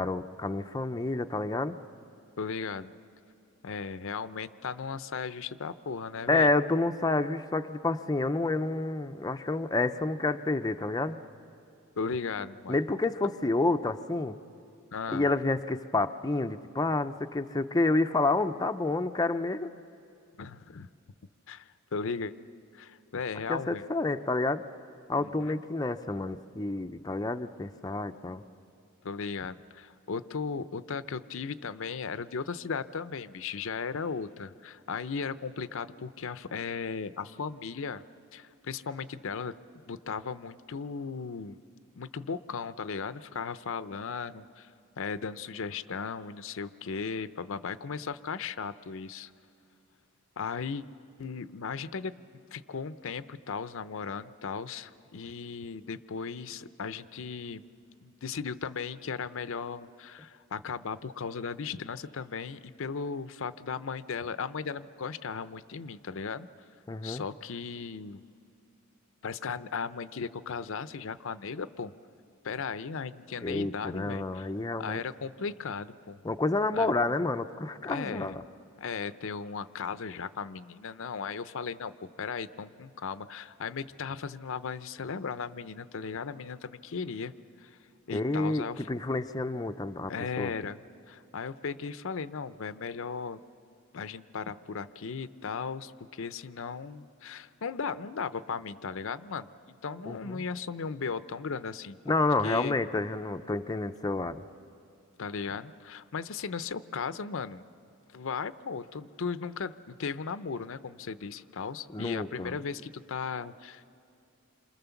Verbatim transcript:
Com a minha família, tá ligado? Tô ligado. É, realmente tá numa saia justa da porra, né, É, velho? eu tô num saia justa, só que tipo assim, eu não, eu não, eu acho que eu não, essa eu não quero perder, tá ligado? Tô ligado, mano. Nem porque se fosse outra, assim, e ela Ah, viesse com esse papinho de tipo, ah, não sei o que, não sei o que, eu ia falar, homem, tá bom, eu não quero mesmo. tô ligado. É, Aqui ia ser realmente. diferente, tá ligado? Aí eu tô meio Uhum, que nessa, mano, e, tá ligado? De pensar e tal. tô ligado. Outro, outra que eu tive também era de outra cidade também, bicho. Já era outra. Aí era complicado porque a, fa- é, a família, principalmente dela, botava muito, muito bocão, tá ligado? Ficava falando, é, dando sugestão e não sei o quê, bababá. E começou a ficar chato isso. Aí a gente ainda ficou um tempo e tal, namorando e tal, e depois a gente decidiu também que era melhor acabar por causa da distância também e pelo fato da mãe dela. A mãe dela gostava muito de mim, tá ligado? Só Uhum. que parece que a, a mãe queria que eu casasse já com a nega, pô. Peraí, a gente não tinha nem Eita, idade, velho. não, aí Aí realmente. era complicado, pô. Uma coisa é namorar, né, mano? Outra coisa é casar. É, é, ter uma casa já com a menina, não. Aí eu falei, não, pô, peraí, vamos com calma. Aí meio que tava fazendo lavagem cerebral na menina, tá ligado? A menina também queria e tal. Aí E, eu, tipo, influenciando muito a, a pessoa. era. Aí eu peguei e falei, não, é melhor a gente parar por aqui e tal, porque senão não dá, não dava pra mim, tá ligado, mano? Então não, não ia Uhum. assumir um B O tão grande assim, Não, não, realmente, eu porque já não tô entendendo do seu lado. tá ligado? Mas assim, no seu caso, mano, vai, pô, tu, tu nunca teve um namoro, né? Como você disse e tal. E é a Nunca, primeira mano. vez que tu tá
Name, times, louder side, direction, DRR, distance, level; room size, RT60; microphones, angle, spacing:
voice 1, 0.0-1.8 6.3-11.2 12.7-14.4 15.1-19.7 23.5-24.6 25.1-28.4 66.9-67.2 73.4-75.0 76.2-78.4 88.1-90.1 90.4-90.5 100.1-100.4 102.1-104.4 111.9-112.6, left 2 dB, 20° left, 8 dB, 0.5 m, -29 dB
voice 2, 2.4-2.9 3.6-6.5 12.0-12.8 14.9-15.3 20.4-20.9 21.5-22.3 22.7-23.8 25.2-25.6 29.0-38.0 38.3-41.6 42.0-49.3 50.4-50.8 51.2-52.1 52.5-57.7 58.0-66.5 67.0-68.2 69.2-71.9 72.4-74.5 74.8-76.2 76.7-76.9 77.9-78.4 78.8-81.9 82.2-87.3 87.6-87.8 88.1-88.9 90.1-93.4 93.9-99.5 99.8-102.0 102.4-102.7 105.2-107.7 108.1-113.8, left 5 dB, 65° left, 13 dB, 0.6 m, -36 dB
28.0 x 26.0 x 7.0 m, 2.5 s
head